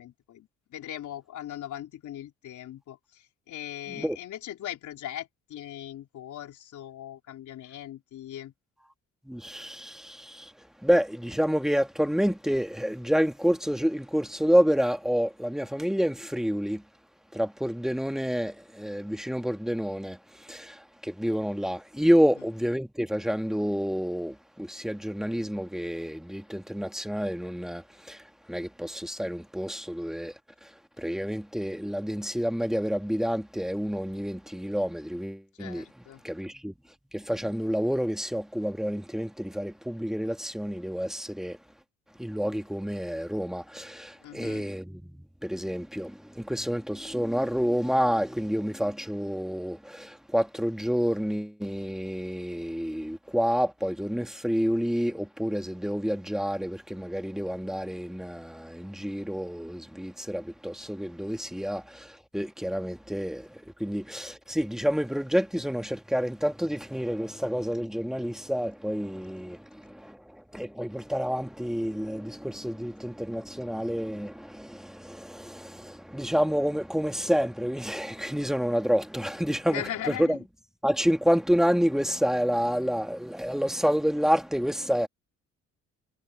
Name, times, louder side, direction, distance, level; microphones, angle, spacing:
voice 1, 0.0-8.5 35.6-36.2 44.2-44.6 79.7-80.4, left 11 dB, 80° left, 3.8 m, -39 dB
voice 2, 9.3-10.5 10.8-16.8 17.3-30.3 30.6-36.7 37.1-41.6 42.2-80.4 80.8-85.1, equal, ahead, 2.1 m, -29 dB
cardioid pair, 90°, 30 cm